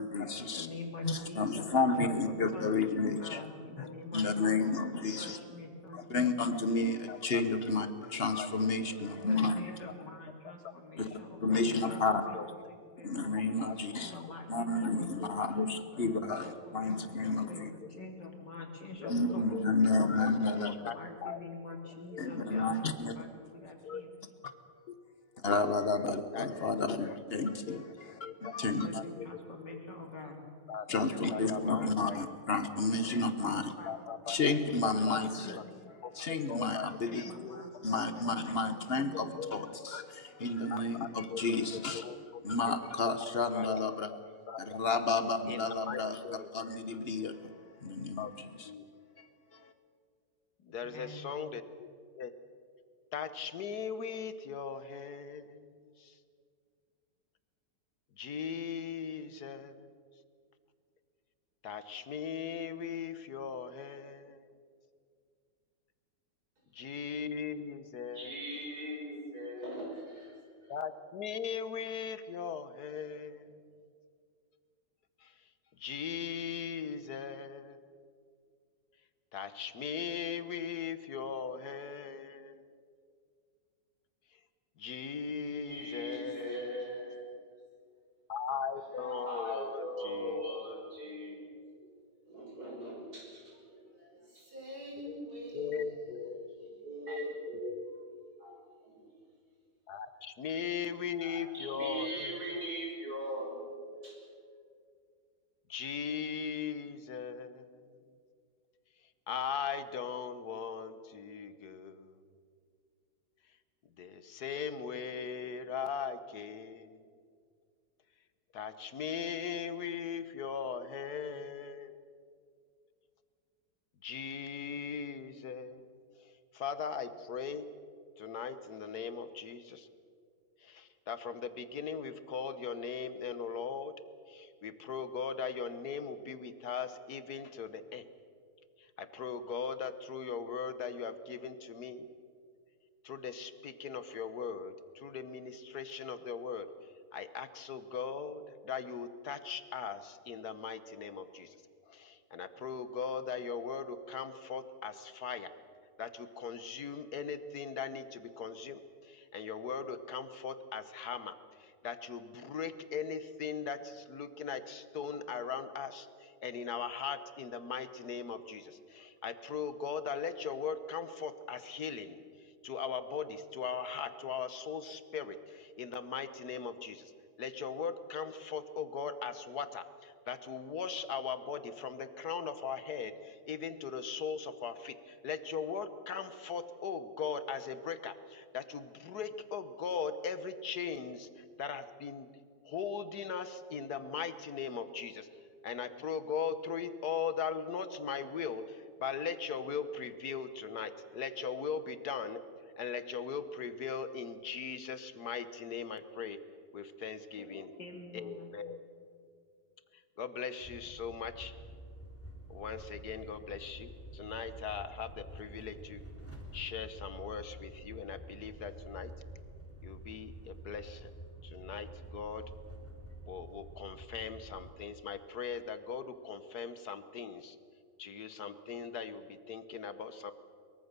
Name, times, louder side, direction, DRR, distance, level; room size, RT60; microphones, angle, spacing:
voice 1, 0.0-0.7 1.0-3.4 3.8-3.9 4.1-5.4 5.9-9.7 11.0-11.1 11.4-12.4 13.0-14.1 14.5-17.7 19.1-20.8 22.2-23.1 25.4-28.9 30.9-33.7 34.3-35.6 36.1-37.3 37.8-42.0 42.4-44.1 44.6-48.5 49.5-49.7, left 3 dB, 35° left, 10 dB, 1.4 m, -31 dB
voice 2, 0.5-2.7 3.0-4.8 5.2-6.3 9.2-13.2 13.9-19.5 20.8-24.1 28.8-30.4 31.1-32.2 32.6-35.6 37.1-39.4 50.6-51.2 207.4-208.6, left 3 dB, 80° left, 3 dB, 3.7 m, -46 dB
voice 3, 1.7-2.1 2.4-2.5 3.3-3.4 7.1-7.4 8.4-8.5 8.9-9.0 10.6-10.7 12.3-12.5 13.6-13.8 15.2-15.3 19.0-19.7 20.2-20.6 20.8-21.4 22.1-22.2 23.8-24.0 26.3-26.7 27.7-27.8 28.2-28.6 28.9-29.4 30.7-30.9 31.3-32.2 33.8-34.6 35.1-35.2 36.0-36.9 37.1-37.6 37.9-38.3 39.1-39.5 39.9-40.1 40.7-41.6 42.0-42.2 42.7-42.8 43.2-43.8 44.5-44.8 45.5-46.5 48.2-48.3 48.7-48.9 50.7-51.9 52.2-52.3 53.1-56.2 58.2-59.9 61.6-64.5 66.7-68.4 70.7-73.6 75.2-75.5 75.8-77.8 79.3-82.7 84.3-84.4 84.8-86.8 88.3-90.4 95.1-95.2 95.5-96.4 97.1-97.2 99.9-102.6 105.7-107.8 109.3-112.2 113.9-117.0 118.5-122.0 124.0-125.9 126.2-127.7 128.2-129.9 130.6-133.9 134.3-138.1 138.8-142.1 143.0-146.7 147.1-155.5 156.0-177.1 177.4-192.3 192.7-195.3 195.6-202.4 202.8-206.4 206.7-207.7 208.1-208.8 209.9-211.5 212.5-216.0 216.5-219.1 219.8-221.1 221.4-222.5 223.3-227.6 228.0-230.3, left 6 dB, 65° left, 12 dB, 1.6 m, -39 dB
voice 4, 68.1-70.4 85.7-87.3 88.9-91.8 92.2-95.9 96.3-98.0 98.4-98.5 98.8-99.1 100.7-104.2, equal, 60° right, -2 dB, 6.7 m, -41 dB
sound 1, 210.6-224.7, right 1 dB, 5° left, 3.5 m, -49 dB
23.0 x 23.0 x 6.8 m, 2.1 s
omnidirectional pair, 1.9 m